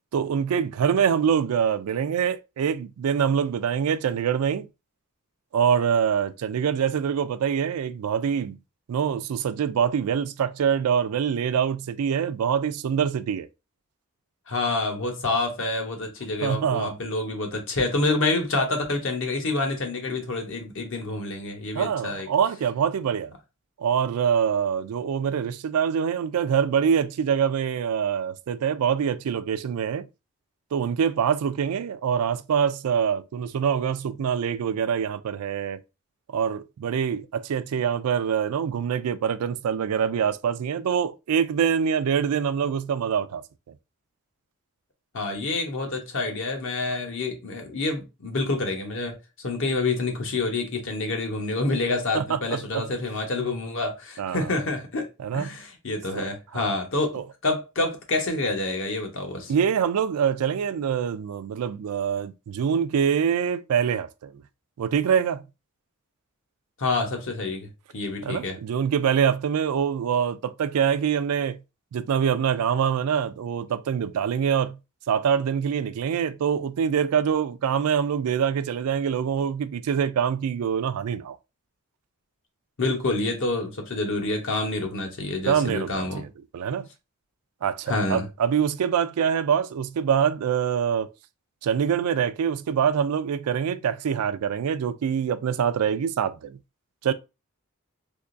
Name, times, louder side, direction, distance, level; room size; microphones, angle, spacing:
voice 1, 0.1-4.7 5.5-8.6 8.9-13.5 16.4-16.9 21.7-23.3 23.8-30.1 30.7-35.8 36.3-43.4 52.1-52.8 54.2-54.5 55.2-55.5 56.2-56.7 57.1-57.2 59.5-64.3 64.8-65.4 68.2-71.6 71.9-74.8 75.1-81.4 85.5-86.3 86.5-86.9 87.6-91.1 91.6-96.6 97.0-97.1, right 7 dB, 90° right, 0.3 m, -25 dB
voice 2, 14.5-22.3 45.1-59.5 66.8-67.7 67.9-68.6 82.8-86.2 87.9-88.3, left 2 dB, 60° left, 0.9 m, -28 dB
3.5 x 2.8 x 2.6 m
head